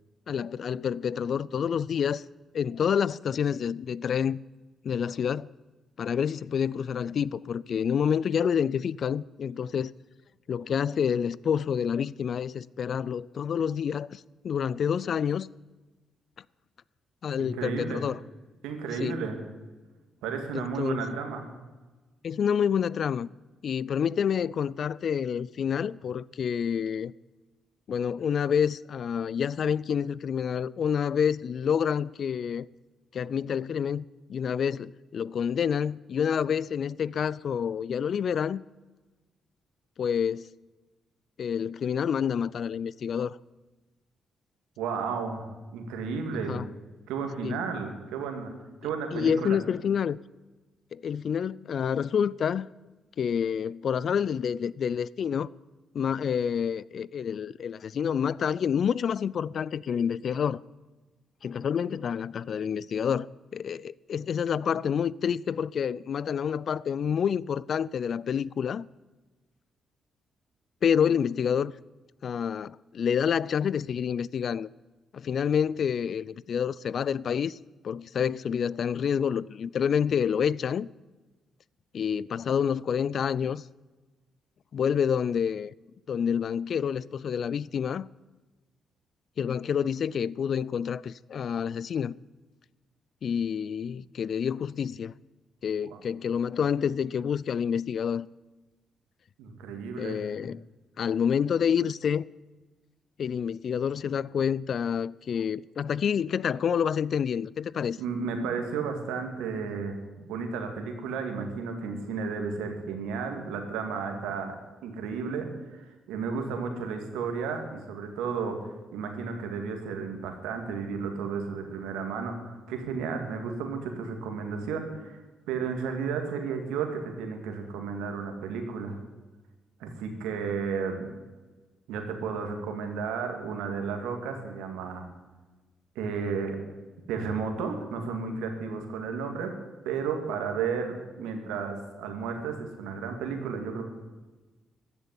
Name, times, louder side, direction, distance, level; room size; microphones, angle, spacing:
voice 1, 0.3-2.2 2.5-4.4 4.8-5.5 6.0-9.9 10.5-15.5 17.2-18.2 19.0-19.2 20.5-21.1 22.2-23.3 23.6-27.1 27.9-32.7 33.1-34.0 34.3-38.6 40.0-40.5 41.4-43.4 46.4-46.7 47.4-47.6 49.1-50.2 50.9-52.7 53.2-55.5 55.9-60.6 61.4-63.3 63.5-68.9 70.8-71.7 72.2-74.7 75.1-77.6 77.8-80.9 81.9-83.6 84.7-85.7 86.1-88.1 89.4-92.1 93.2-95.1 95.6-98.3 100.0-100.6 101.0-102.3 103.2-108.0, left 7 dB, 60° left, 0.3 m, -28 dB
voice 2, 17.4-18.0 18.6-19.4 20.2-21.4 44.8-46.6 47.1-48.5 48.8-49.6 95.8-96.0 99.4-100.2 108.0-114.5 114.8-115.8 116.1-118.6 118.9-125.2 125.5-129.0 129.8-131.1 131.9-135.1 136.0-136.6 137.1-139.5 139.8-143.9, right 5 dB, 80° right, 2.2 m, -33 dB
14.0 x 6.9 x 9.7 m
hypercardioid pair, 50°, 0 cm